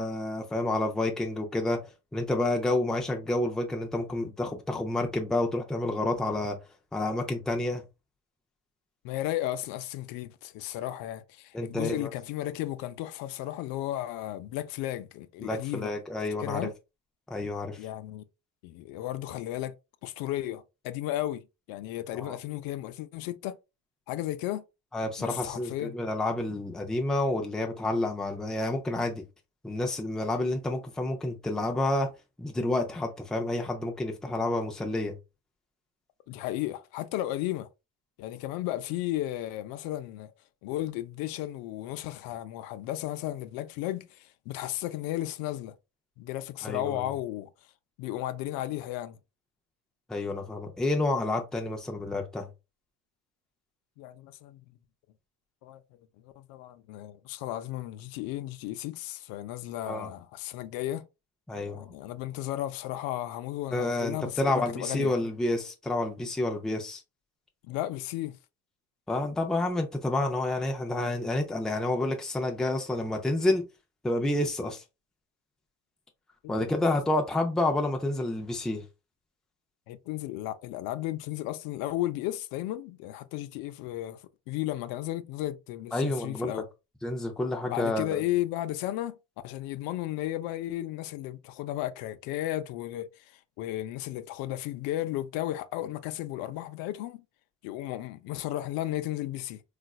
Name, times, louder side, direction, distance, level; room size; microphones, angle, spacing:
voice 1, 0.0-1.8 2.1-6.6 6.9-7.8 11.5-12.1 15.4-16.7 17.3-17.8 22.1-22.4 24.9-29.2 29.6-32.1 32.4-35.1 46.6-47.1 50.1-52.5 59.9-60.1 61.5-61.8 63.7-67.0 69.1-73.6 74.0-74.8 76.5-78.8 85.9-86.6 87.0-88.2, left 2 dB, ahead, 0.4 m, -29 dB
voice 2, 9.0-15.9 16.4-16.7 17.8-18.2 18.6-19.8 20.0-21.4 21.7-23.6 24.1-24.6 25.2-26.0 36.3-37.7 38.2-40.3 40.6-45.8 46.2-47.5 48.0-49.2 54.0-54.6 55.6-55.8 56.2-61.1 61.5-65.1 67.7-68.4 76.4-77.0 79.9-84.2 84.5-86.7 87.7-89.2 89.4-97.2 97.6-99.6, left 14 dB, 90° left, 0.5 m, -34 dB
4.1 x 2.4 x 2.3 m
cardioid pair, 165°, 34 cm